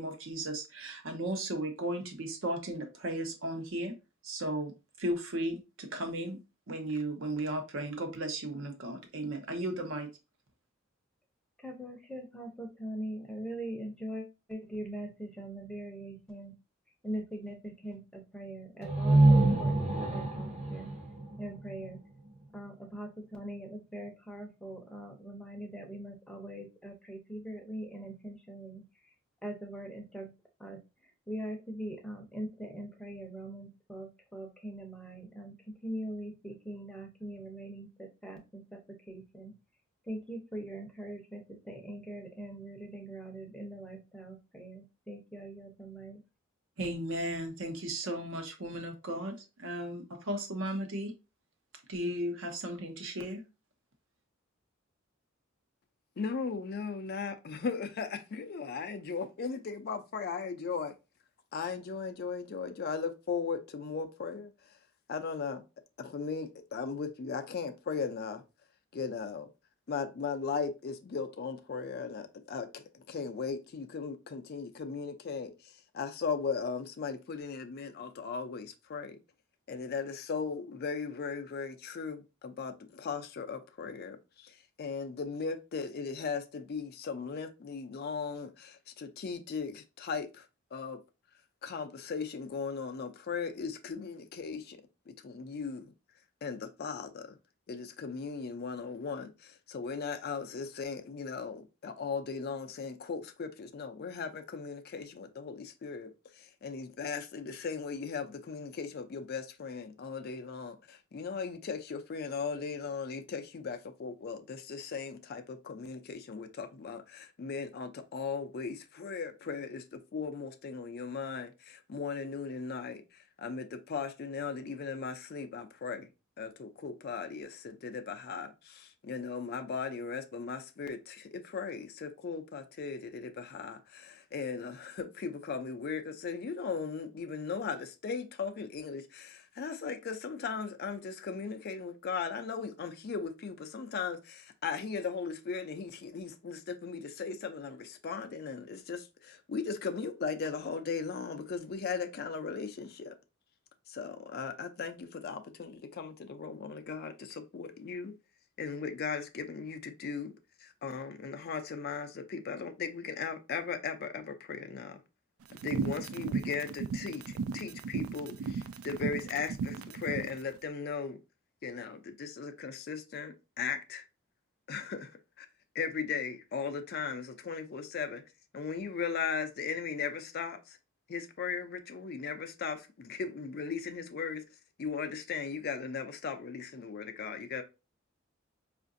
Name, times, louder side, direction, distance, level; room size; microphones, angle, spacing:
voice 1, 0.0-3.9 4.2-6.4 6.7-10.1 46.8-51.1 51.9-53.4, right 1 dB, 65° right, 0.8 m, -35 dB
voice 2, 11.6-16.5 17.0-20.9 21.4-22.0 22.5-29.1 29.4-30.3 30.6-30.8 31.3-39.5 40.0-46.2, right 1 dB, 5° left, 0.6 m, -42 dB
sound 1, 18.8-22.5, right 2 dB, 30° right, 0.7 m, -26 dB
voice 3, 56.2-60.9 61.5-64.5 65.1-65.6 66.0-68.4 68.9-69.5 69.9-79.2 79.7-90.5 90.7-91.0 91.6-94.8 95.1-95.9 96.4-97.4 97.7-106.1 106.4-123.0 123.4-126.1 126.4-153.1 153.9-158.1 158.6-160.3 160.6-165.0 165.5-171.2 171.6-174.0 174.7-175.1 175.4-175.5 175.7-178.2 178.5-180.8 181.1-184.4 184.8-187.6, left 5 dB, 50° left, 0.4 m, -37 dB
sound 2, 165.5-170.4, right 5 dB, 90° right, 0.3 m, -35 dB
4.7 x 2.5 x 2.5 m
head